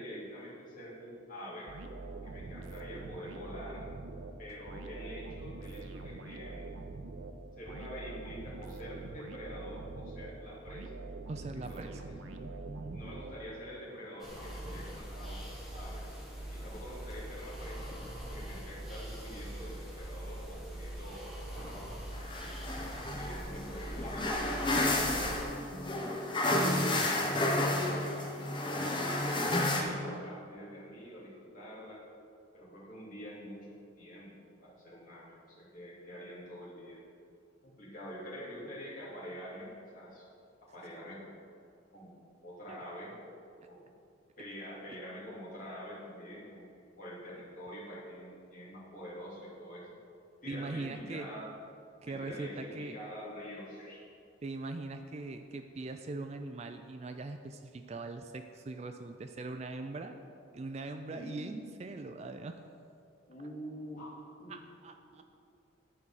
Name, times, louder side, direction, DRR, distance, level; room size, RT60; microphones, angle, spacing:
voice 1, 0.0-1.7 2.1-3.9 4.4-6.8 7.6-10.9 11.5-12.2 12.9-16.2 16.5-18.0 18.3-22.8 23.2-25.6 26.3-27.4 27.7-28.5 29.0-32.0 32.5-34.3 34.6-37.0 37.6-40.3 40.7-41.3 41.9-43.1 43.7-43.9 44.4-49.9 50.4-51.5 52.0-54.0 61.1-61.6 63.3-64.5 65.1-65.2, equal, 40° left, -7 dB, 2.3 m, -46 dB
sound 1, 1.7-13.9, right 3 dB, 75° right, 0.6 m, -44 dB
voice 2, 11.3-12.0 12.4-13.0 42.7-42.8 50.5-51.3 52.0-53.0 54.4-60.2 60.5-62.6 64.5-65.2, right 3 dB, 30° right, 7 dB, 0.3 m, -41 dB
sound 2, 14.2-25.5, right 1 dB, ahead, 1.2 m, -42 dB
sound 3, 22.1-29.8, left 1 dB, 25° left, 0.8 m, -31 dB
11.0 x 4.6 x 5.5 m, 2.5 s
head